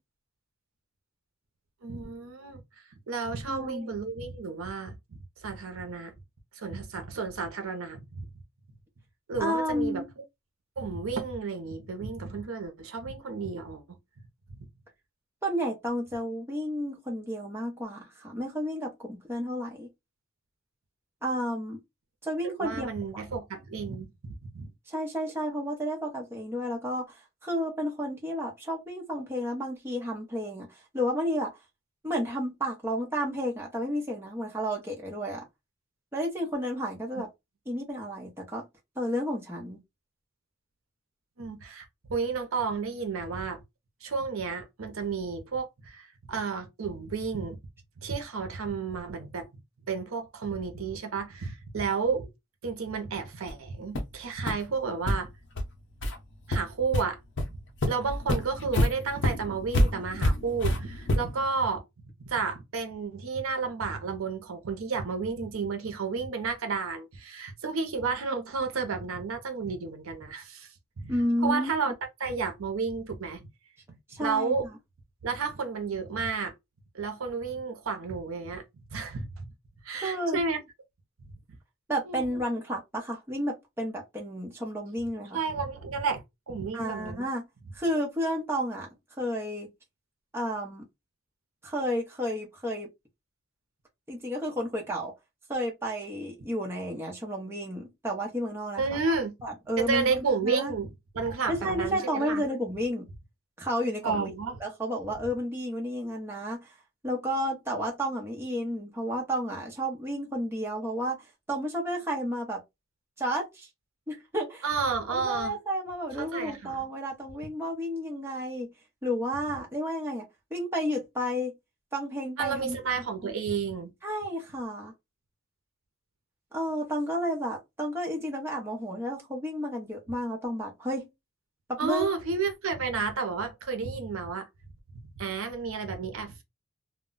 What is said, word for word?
อืมแล้วชอบวิ่งบนลู่วิ่งหรือว่าสาธารณะส่วนสาส่วนสาธารณะหรือเอ่ว่ามันจะมีแบบม กลุ่มวิ่งอะไรอย่างนี้ไปวิ่งกับเพื่อนๆหรือชอบวิ่งคนเดียวส่วนใหญ่ตองจะวิ่งคนเดียวมากกว่าค่ะไม่ค่อยวิ่งกับกลุ่มเพื่อนเท่าไหร่เอ่มจะวิ่งคนว่ามันเดียวเป็นหลักได้โฟกัสเองใช่ใช่ใช่เพราะว่าจะได้โฟกัสตัวเองด้วยแล้วก็คือเป็นคนที่แบบชอบวิ่งฟังเพลงแล้วบางทีทำเพลงอ่ะหรือว่าบางทีแบบเหมือนทำปากร้องตามเพลงอ่ะแต่ไม่มีเสียงนะเหมือนคาราโอเกะไปด้วยอ่ะแล้วจริงๆคนเดินผ่านก็จะแบบอีนี่เป็นอะไรแต่ก็เออเรื่องของฉันอืมอุ้ยน้องตองได้ยินไหมว่าช่วงเนี้ยมันจะมีพวกเอ่อกลุ่มวิ่งที่เขาทำมาเหมือนแบบเป็นพวกคอมมูนิตี้ใช่ปะแล้วจริงๆมันแอบแฝงคล้ายๆพวกแบบว่า หาคู่อะแล้วบางคนก็คือไม่ได้ตั้งใจจะมาวิ่งแต่มาหาคู่แล้วก็จะเป็นที่น่าลำบากลำบนของคนที่อยากมาวิ่งจริงๆบางทีเขาวิ่งเป็นหน้ากระดานซึ่งพี่คิดว่าถ้าเราถ้าเราเจอแบบนั้นน่าจะหงุดหงิดอยู่เหมือนกันนะอืเพราะว่าถ้าเรามตั้งใจอยากมาวิ่งถูกไหมใช่แล้วค่ะแล้วถ้าคนมันเยอะมากแล้วคนวิ่งขวางหนูอย่างเงี้ย คือ ใช่ไหมแบบเป็นรันคลับปะคะวิ่งแบบเป็นแบบเป็นชมรมวิ่งเลยค่ะ ใช่แล้วนั่นแหละกลุ่มวิ่อ่งแบบนั้นาคือเพื่อนตองอ่ะเคยเอ่มเคยเคยเคยจริงๆก็คือคนคุยเก่าเคยไปอยู่ในอย่างเงี้ยชมรมวิ่งแต่ว่าที่เมืองนอกอืนะคะมแบบเออมันสไปเจอในกนุกนะลุ่มวิ่งรันคลับไม่แบบนั้นใช่ไม่ใช่ใช่ไหมล่ะตองไม่ได้เจอในกลุ่มวิ่งเขาอยู่ในกอ๋อ ลุ่มวิ่งแล้วเขาบอกว่าเออมันดีมันดีอย่างนั้นนะแล้วก็แต่ว่าตองอ่ะไม่อินเพราะว่าตองอ่ะชอบวิ่งคนเดียวเพราะว่าตองไม่ชอบให้ใครมาแบบ judge อ๋ออ๋อไม่ชอบให้ใครมาแบบดูเข้าใจถูกตองค่ะเวลาตองวิ่งว่าวิ่งยังไงหรือว่าเรียกว่ายังไงอ่ะวิ่งไปหยุดไปฟังเพลงไปอ่ะเรามีทำอะไรสไตล์ของตัวเองใช่ค่ะเออตองก็เลยแบบตองก็จริงๆตองก็แอบโมโหแล้วเขาวิ่งมากันเยอะมากแล้วตองแบบเฮ้ยแป๊บอ๋อนึงพี่ไม่เคยไปนะแต่ว่าเคยได้ยินมาว่าอ่ามันมีอะไรแบบนี้แอบ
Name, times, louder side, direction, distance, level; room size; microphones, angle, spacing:
voice 1, 1.8-2.6 3.1-6.1 6.6-8.3 9.3-10.0 10.8-13.8 14.6-14.7 22.6-24.7 37.2-37.3 41.4-43.6 44.0-47.6 48.0-49.5 49.9-52.3 52.6-55.3 56.5-57.2 57.5-57.6 57.8-61.8 62.2-70.7 71.0-71.1 71.4-71.9 72.2-73.5 74.2-74.7 75.2-76.5 76.9-78.6 78.9-79.5 79.8-80.6 81.2-81.3 82.1-82.3 85.3-87.3 98.8-99.3 99.8-100.9 101.1-102.4 104.0-104.6 114.6-115.5 116.2-116.8 122.4-123.9 131.8-134.5 135.2-136.4, right 5 dB, 75° right, 0.6 m, -31 dB
voice 2, 3.5-3.9 9.4-10.0 15.4-19.9 21.2-21.8 22.2-23.2 24.9-31.5 32.0-35.5 36.1-37.3 37.7-38.6 39.0-39.8 71.1-71.7 74.1-74.5 79.9-80.4 81.9-85.4 86.7-87.5 87.7-88.9 89.2-89.7 90.3-90.8 91.6-92.9 94.1-95.1 95.5-99.0 99.4-100.7 101.5-103.1 103.6-104.3 104.6-106.7 107.0-112.6 113.2-113.7 114.1-114.6 115.1-118.7 119.0-120.2 120.5-121.6 121.9-122.8 124.0-124.9 126.5-131.1 131.7-132.1, equal, 10° right, 0.7 m, -31 dB
sound 1, 53.5-53.6 53.9-54.1 54.5-54.6 55.0-55.1 55.6-55.7 56.0-56.2 56.5-57.0 57.4-57.5 57.8-61.4, left 1 dB, 55° left, 0.7 m, -27 dB
2.2 x 2.0 x 3.7 m
head